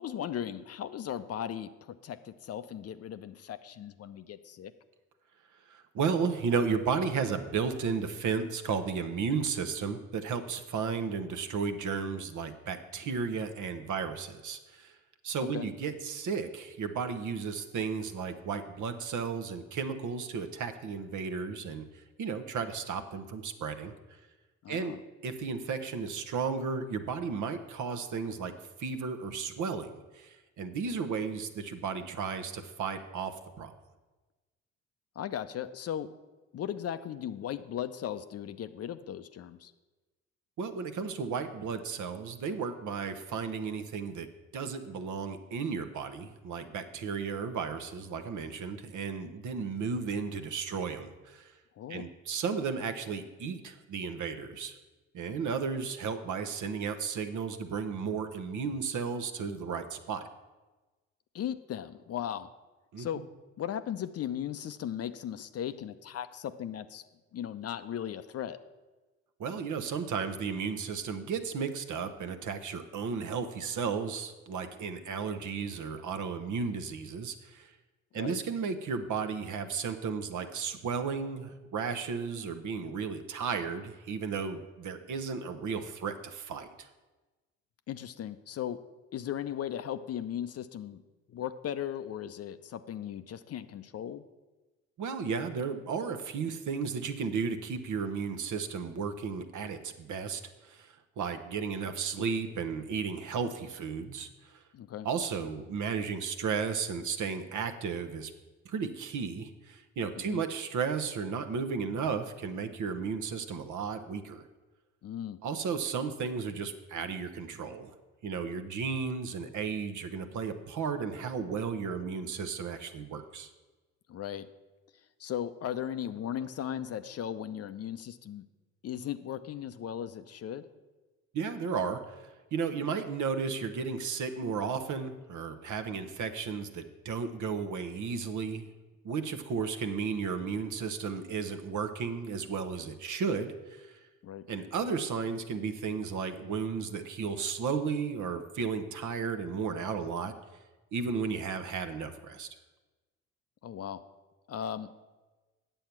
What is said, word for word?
I was wondering, how does our body protect itself and get rid of infections when we get sick? Well, you know, your body has a built in defense called the immune system that helps find and destroy germs like bacteria and viruses. So when Okay. you get sick, your body uses things like white blood cells and chemicals to attack the invaders and, you know, try to stop them from spreading. Oh, And if the infection is stronger, your body might cause things like fever or swelling. And these are ways that your body tries to fight off the problem. I gotcha. So, what exactly do white blood cells do to get rid of those germs? Well, when it comes to white blood cells, they work by finding anything that doesn't belong in your body, like bacteria or viruses, like I mentioned, and then move in to destroy them. Oh, And some of them actually eat the invaders, and others help by sending out signals to bring more immune cells to the right spot. eat them. Wow. Mhm. So, what happens if the immune system makes a mistake and attacks something that's, you know, not really a threat? Well, you know, sometimes the immune system gets mixed up and attacks your own healthy cells, like in allergies or autoimmune diseases. And this Right? can make your body have symptoms like swelling, rashes, or being really tired, even though there isn't a real threat to fight. Interesting. So, is there any way to help the immune system work better, or is it something you just can't control? Well, yeah, there are a few things that you can do to keep your immune system working at its best, like getting enough sleep and eating healthy foods. Okay. Also, managing stress and staying active is pretty key. You know, too much stress or not moving enough can make your immune system a lot weaker. Mm, Also, some things are just out of your control. You know, your genes and age are going to play a part in how well your immune system actually works. right. So, are there any warning signs that show when your immune system isn't working as well as it should? Yeah, there are. You know, you might notice you're getting sick more often or having infections that don't go away easily, which of course can mean your immune system isn't working as well as it should. Right. And other signs can be things like wounds that heal slowly or feeling tired and worn out a lot, even when you have had enough rest. Oh, wow. Um,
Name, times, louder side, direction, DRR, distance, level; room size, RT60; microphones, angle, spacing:
voice 1, 0.0-4.7 15.5-15.7 24.6-25.0 35.2-36.1 36.5-39.7 49.7-49.8 51.8-52.1 61.3-62.5 63.0-63.2 63.6-67.0 67.3-68.6 78.2-78.4 87.9-88.8 89.1-91.0 91.3-94.2 104.7-105.1 110.2-110.4 115.0-115.4 124.1-124.5 125.2-128.5 128.8-130.6 144.2-144.5 153.6-154.0 154.5-155.0, left 10 dB, 40° left, 12 dB, 0.6 m, -37 dB
voice 2, 5.7-15.0 15.2-21.8 22.2-23.9 24.7-24.9 25.2-28.5 28.8-33.7 40.6-44.3 44.5-51.5 51.9-54.8 55.1-60.2 62.9-63.1 69.4-77.7 78.1-86.9 95.0-104.6 105.0-108.3 108.6-114.4 115.4-117.9 118.2-123.5 131.3-138.7 139.0-144.0 144.5-150.3 150.9-152.5, right 5 dB, 50° right, 9 dB, 1.0 m, -34 dB
8.9 x 7.1 x 5.8 m, 1.2 s
hypercardioid pair, 45°, 38 cm